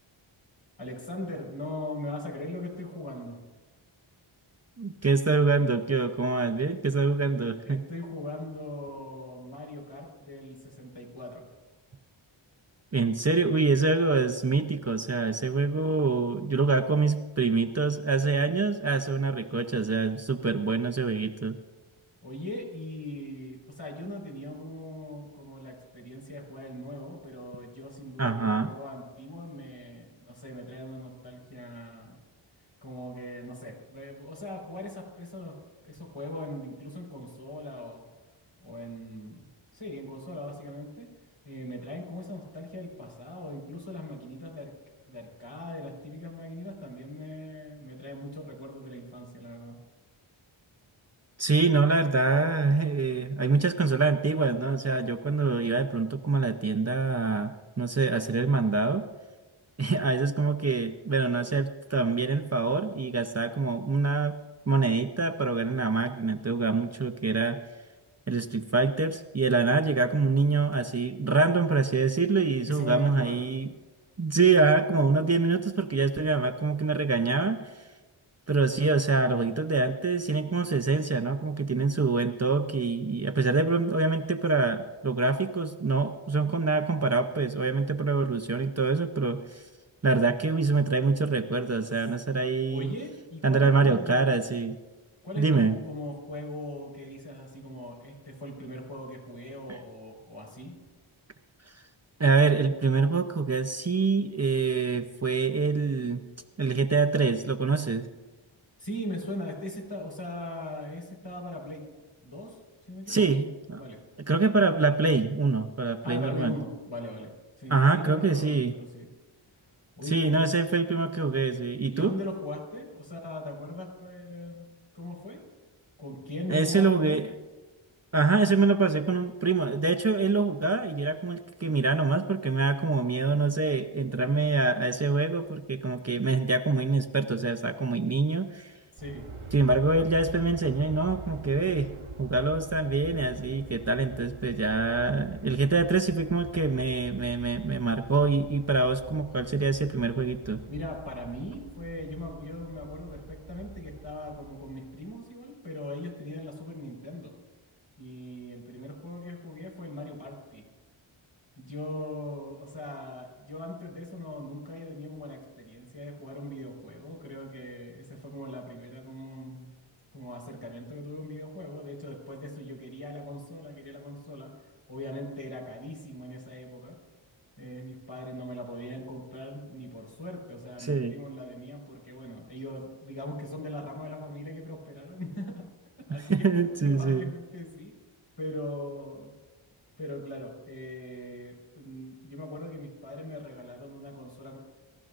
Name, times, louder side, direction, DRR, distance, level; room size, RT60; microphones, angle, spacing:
voice 1, 0.8-3.4 7.6-11.4 22.2-32.2 32.8-35.5 35.8-38.0 38.6-39.5 39.7-41.1 41.4-44.7 45.0-49.8 72.7-73.4 92.3-92.4 92.7-94.3 95.2-100.8 108.8-111.8 112.2-112.6 112.9-113.3 113.8-114.0 116.0-117.3 117.6-119.1 120.0-120.4 121.9-124.7 124.9-125.4 126.0-127.2 138.9-139.3 150.7-157.3 158.0-160.7 161.6-169.7 170.1-176.9 177.6-185.7 186.1-187.9 188.4-189.3 190.0-194.6, left 1 dB, 60° left, -1 dB, 4.9 m, -39 dB
voice 2, 4.8-7.8 12.9-21.6 28.2-28.7 51.4-59.1 59.8-64.3 64.7-67.6 68.3-73.7 74.2-77.9 78.5-89.6 90.0-92.9 93.4-94.8 95.4-95.8 102.2-106.2 106.6-108.1 113.1-113.8 114.3-116.6 117.7-118.7 120.1-122.1 126.5-127.2 128.1-138.7 139.5-141.9 142.2-150.6 180.8-181.2 186.3-187.3, right 4 dB, 30° right, 8 dB, 0.7 m, -25 dB
Aircraft, 139.0-155.2, right 3 dB, 85° right, 1.1 m, -44 dB
25.0 x 14.0 x 2.5 m, 1.2 s
wide cardioid pair, 65°, 49 cm